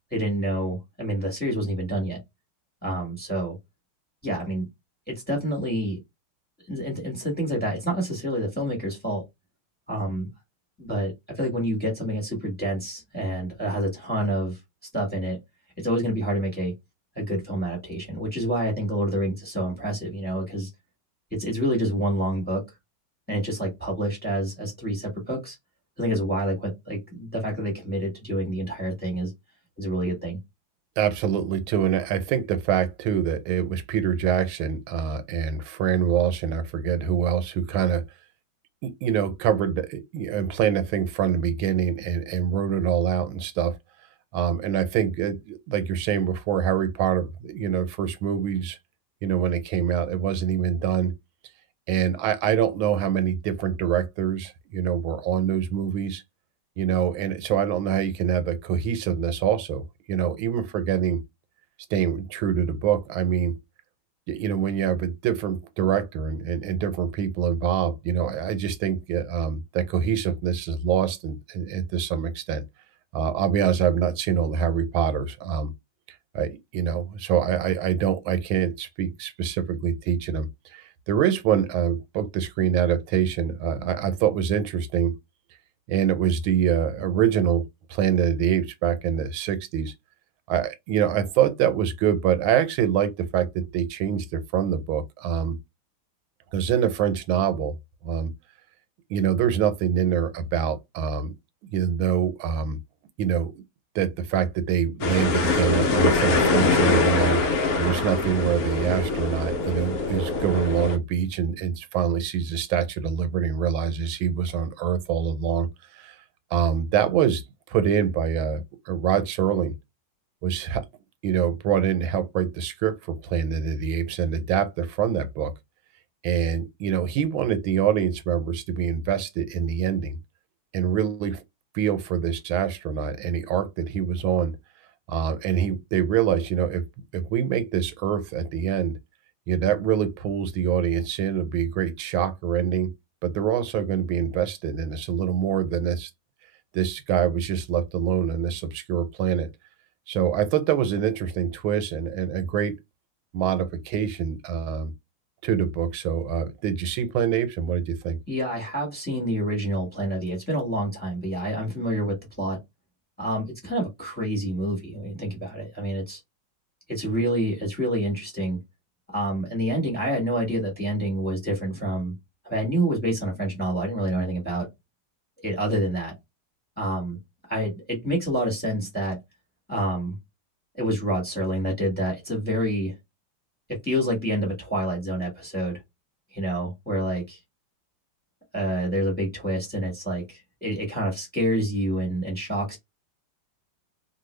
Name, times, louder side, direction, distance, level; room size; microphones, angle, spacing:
voice 1, 0.1-2.2 2.8-3.6 4.2-4.6 5.1-6.0 6.7-9.2 9.9-10.3 10.8-14.6 14.9-15.4 15.8-16.7 17.1-20.7 21.3-22.6 23.3-25.6 26.0-29.3 29.8-30.4 158.3-162.6 163.2-166.2 166.9-168.6 169.1-172.1 172.4-174.7 175.4-176.1 176.8-177.2 177.5-179.2 179.7-180.1 180.7-182.9 183.8-185.8 186.3-187.4 188.5-192.8, right 1 dB, 5° left, 1.2 m, -27 dB
voice 2, 31.0-38.0 38.8-43.8 44.3-48.8 49.2-51.1 51.9-56.2 56.8-61.2 61.9-63.6 64.3-72.6 73.1-75.7 76.3-85.2 85.9-89.9 90.5-95.6 96.5-97.7 98.0-98.3 99.1-101.3 101.7-102.8 103.2-103.6 103.9-115.7 115.9-116.2 116.5-117.4 117.7-119.7 120.4-120.8 121.2-125.5 126.2-130.2 130.7-131.4 131.7-134.6 135.1-136.9 137.1-139.0 139.5-142.9 143.2-146.1 146.7-149.5 150.1-152.8 153.3-154.9 155.4-158.2, right 9 dB, 90° right, 1.4 m, -25 dB
sound 1, 105.0-111.0, left 3 dB, 65° left, 0.9 m, -23 dB
3.0 x 2.6 x 3.1 m
omnidirectional pair, 2.2 m